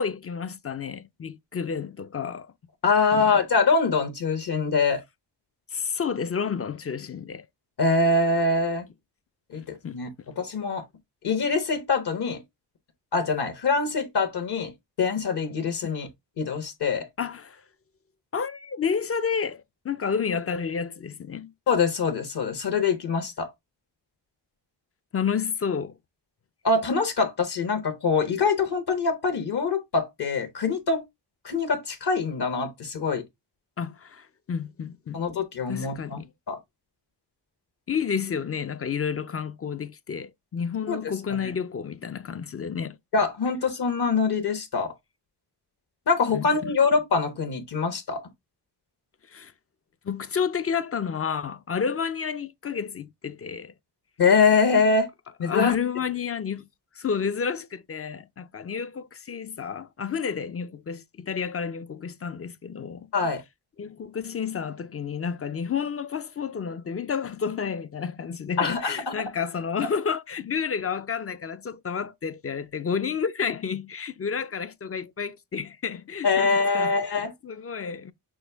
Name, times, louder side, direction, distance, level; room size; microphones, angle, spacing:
voice 1, 0.0-2.5 3.1-3.3 5.7-7.5 9.8-9.9 17.2-17.6 18.3-21.5 25.1-26.0 33.8-35.2 35.7-36.3 37.9-43.0 46.3-46.7 49.3-49.5 50.0-53.7 55.5-56.7 57.0-63.1 63.8-77.2 77.4-78.1, left 6 dB, 35° left, 0.4 m, -30 dB
voice 2, 2.8-5.0 7.8-8.8 9.5-10.1 10.4-10.8 11.2-12.4 13.1-14.7 15.0-16.1 16.4-17.1 21.7-23.5 26.6-31.0 31.4-33.2 35.1-36.2 36.5-36.6 40.9-41.1 41.4-41.5 43.1-44.9 46.1-48.2 54.2-55.1 55.4-55.7 63.1-63.4 68.6-69.0 76.2-77.3, left 4 dB, 65° left, 1.1 m, -24 dB
6.2 x 2.6 x 3.3 m
wide cardioid pair, 120°, 43 cm